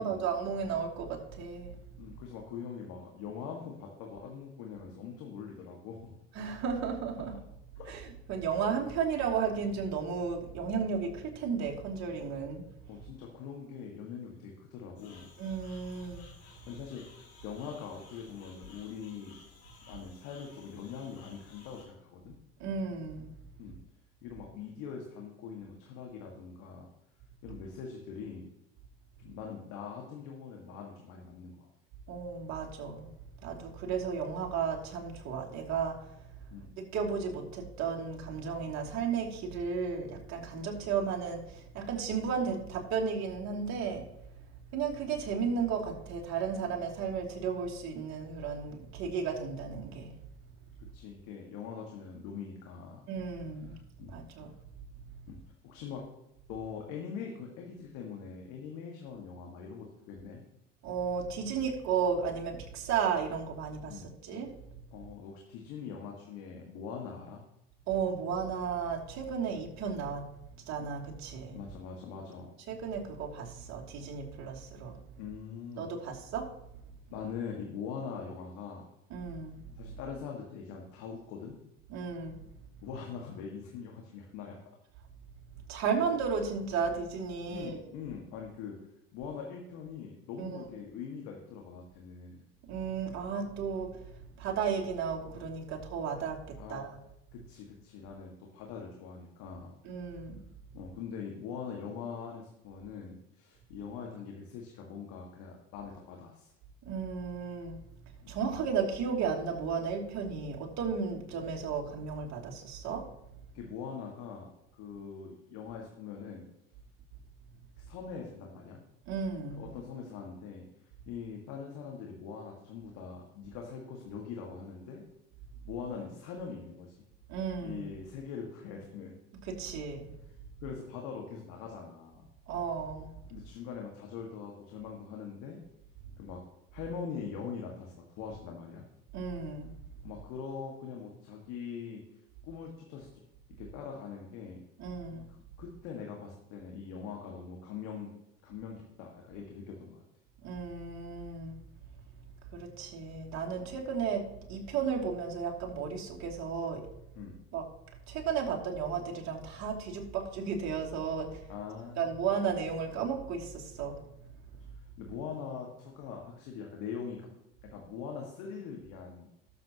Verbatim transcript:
나도 악몽에 나올 것 같아. 음, 그래서 막 그 형이 막 영화 한 편 봤다고 한국 분야에서 엄청 놀리더라고. 그건 영화 한 편이라고 하기엔 좀 너무 영향력이 클 텐데, 컨저링은. 어, 진짜 그런 게 영향력이 되게 크더라고. 음, 근데 사실 영화가 어떻게 보면 우리 나는 삶에 좀 영향이 많이 간다고 생각하거든. 음, 음, 이런 막 미디어에서 담고 있는 뭐 철학이라든가 이런 메시지들이 좀 나는 나 같은 경우는 마음이 좀 많이 맞는 것 같아. 어, 맞아. 나도 그래서 영화가 참 좋아. 내가 음, 느껴보지 못했던 감정이나 삶의 길을 약간 간접 체험하는 약간 진부한 대- 답변이기는 한데, 그냥 그게 재밌는 것 같아. 다른 사람의 삶을 들여볼 수 있는 그런 계기가 된다는 게. 그렇지. 이게 영화가 주는 묘미니까. 음, 맞아. 음, 혹시 막 너 애니메이 그 애기들 때문에 애니메이션 영화 막 이런 것도 보겠네. 어, 디즈니 거 아니면 픽사 이런 거 많이 음. 봤었지? 어, 너 혹시 디즈니 영화 중에 모아나 알아? 어, 모아나 최근에 이 편 나왔잖아, 그치? 맞아, 맞아, 맞아. 최근에 그거 봤어, 디즈니 플러스로. 음, 너도 봤어? 나는 이 모아나 영화가 음, 사실 다른 사람들 얘기하면 다 웃거든? 음. 모아나가 내 인생 영화 중에 하나야. 잘 만들어, 진짜, 음, 디즈니. 음, 아니 그 모아나 일 편이 너무 그렇게 음, 의미가 있더라고 나한테는. 음, 아, 또 바다 얘기 나오고 그러니까 더 아, 와닿았겠다. 그치, 그치. 나는 또 바다를 좋아하니까. 음, 어, 근데 이 모아나 영화 안에서 보면은 이 영화에 담긴 메시지가 뭔가 그냥 마음에 딱 와닿았어. 음, 정확하게 나 기억이 안 나, 모아나 일 편이. 어떤 점에서 감명을 받았었어? 이게 모아나가 그 영화에서 보면은 섬에 산단 말이야. 그 음, 어떤 섬에 사는데 이 다른 사람들이 모아나한테 전부 다 네가 살 곳은 여기라고 하는데 모아나는 이제 사명이 있는 거지. 이 음, 세계를 구해야 되는. 그치. 그래서 바다로 계속 나가잖아. 어, 근데 중간에 막 좌절도 하고 절망도 하는데 그 막 할머니의 영혼이 나타나서 막 도와준단 말이야. 음, 막 그런 그냥 뭐 자기 꿈을 쫓아서 이렇게 따라가는 게 음. 그, 그때 내가 봤을 때는 이 영화가 너무 감명 감명 깊다 약간 이렇게 느꼈던 것 같아. 음, 그렇지. 나는 최근에 이 편을 보면서 약간 머릿속에서 음. 막 최근에 봤던 영화들이랑 다 뒤죽박죽이 되어서 아, 약간 모아나 내용을 까먹고 있었어. 근데 모아나 이가 확실히 약간 내용이 가- 약간 모아나 삼을 위한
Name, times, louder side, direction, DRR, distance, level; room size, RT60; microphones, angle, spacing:
voice 1, 0.0-1.8 6.3-7.3 7.9-12.6 15.4-16.3 22.6-23.3 32.1-33.1 33.4-36.0 36.9-44.1 44.7-50.1 53.1-53.8 54.1-54.5 60.8-64.5 67.9-70.3 70.6-71.6 72.7-75.0 75.8-76.5 79.1-79.6 81.9-82.4 85.7-87.9 90.4-90.7 92.7-94.0 94.4-97.0 99.8-100.4 106.8-107.8 108.3-113.1 119.1-119.7 127.3-127.9 129.5-130.1 132.5-133.1 139.1-139.7 144.8-145.3 150.4-151.6 152.5-156.9 157.5-157.6 158.1-161.4 162.0-164.0, right 6 dB, 60° right, -1 dB, 2.8 m, -34 dB
voice 2, 2.0-6.1 7.3-7.4 7.8-7.9 12.9-15.3 16.7-19.4 19.9-22.4 23.6-23.8 24.2-26.9 27.4-28.5 29.2-31.7 36.5-36.7 50.8-53.0 54.0-54.2 55.3-55.4 55.6-56.0 56.5-60.4 63.9-64.1 64.9-67.4 71.5-72.5 75.2-75.9 77.1-78.9 79.8-81.6 82.8-84.6 87.5-88.8 89.1-92.4 96.6-96.9 97.3-99.7 100.7-106.5 108.2-108.4 113.5-114.5 114.8-116.5 117.8-118.8 119.6-120.7 121.1-125.0 125.6-127.0 127.6-129.1 130.6-132.3 133.3-135.6 136.2-136.4 136.7-138.9 140.0-142.0 142.4-143.1 143.6-144.6 145.3-148.1 148.4-150.0 157.2-157.3 161.5-162.1 165.0-167.3 167.6-169.3, left 6 dB, 70° left, 0 dB, 1.9 m, -42 dB
sound 1, 15.0-21.9, left 5 dB, 90° left, 2.5 m, -56 dB
18.0 x 7.5 x 3.0 m, 0.84 s
hypercardioid pair, 65°, 31 cm